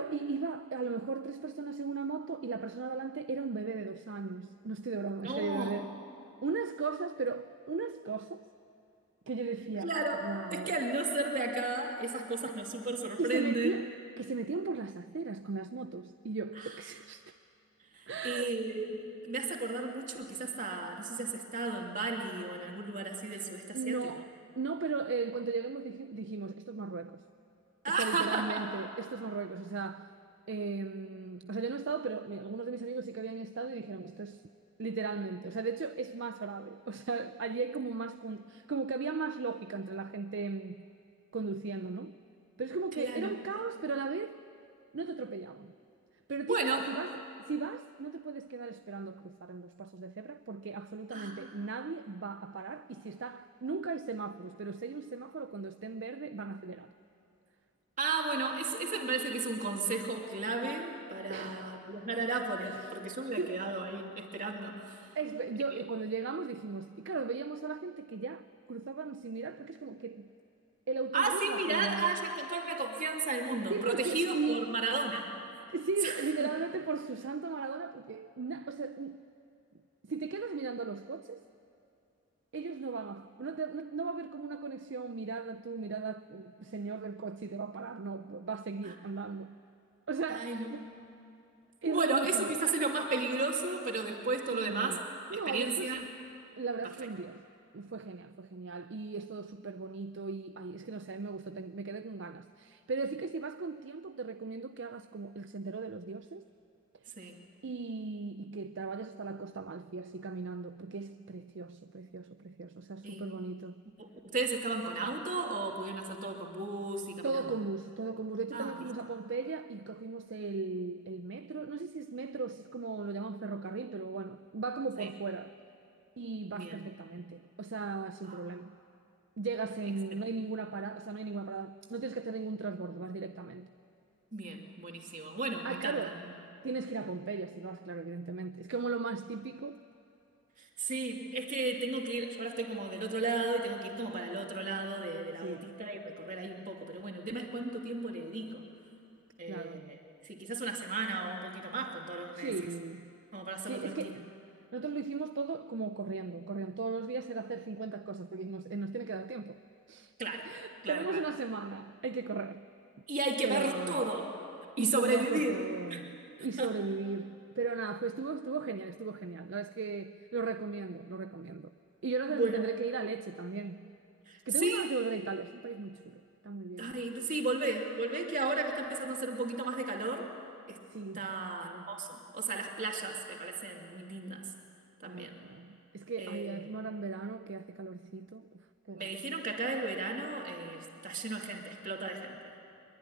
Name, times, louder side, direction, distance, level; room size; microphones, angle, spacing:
voice 1, 0.0-6.0 6.4-8.5 9.3-9.9 10.2-10.8 13.2-17.3 18.1-18.6 23.3-23.5 23.7-27.2 27.9-30.1 30.5-34.4 34.8-40.9 41.3-42.2 42.6-44.4 44.9-45.7 46.3-56.9 61.3-61.7 62.6-62.9 63.4-63.7 65.1-70.3 70.9-72.1 73.7-74.7 75.7-79.2 80.0-81.4 82.5-89.6 90.1-90.9 91.8-92.5 94.5-95.0 95.3-96.1 96.6-97.5 97.7-106.5 107.6-113.8 117.2-125.5 126.2-128.8 129.4-133.7 135.6-136.2 136.6-139.8 145.4-145.8 149.5-150.0 152.3-153.1 153.6-154.3 154.7-159.6 159.9-160.1 160.4-162.7 163.4-164.0 164.8-171.7 172.0-173.9 174.5-177.0 180.9-181.3 185.0-188.5 188.9-189.2, right 4 dB, 60° right, 0.5 m, -37 dB
voice 2, 5.2-5.8 9.8-10.2 10.5-13.7 16.6-16.7 17.9-24.0 27.8-28.7 43.0-43.3 46.5-46.8 51.1-51.5 58.0-65.2 65.7-65.8 71.1-75.3 76.0-76.5 88.8-88.9 90.3-90.8 91.8-95.0 95.3-96.0 107.2-107.4 113.0-113.4 114.0-117.4 118.5-118.7 125.0-125.1 126.5-126.9 128.2-128.4 134.3-136.1 140.6-148.6 149.4-150.0 150.2-152.7 153.3-154.2 160.2-160.5 160.8-161.2 163.1-164.3 164.8-165.6 165.9-166.0 166.6-166.7 172.3-172.7 174.3-174.9 176.8-180.3 180.7-180.8 181.1-184.5 185.0-185.4 186.2-186.7 188.9-192.5, right 3 dB, 40° right, 2.7 m, -34 dB
23.0 x 22.0 x 10.0 m
head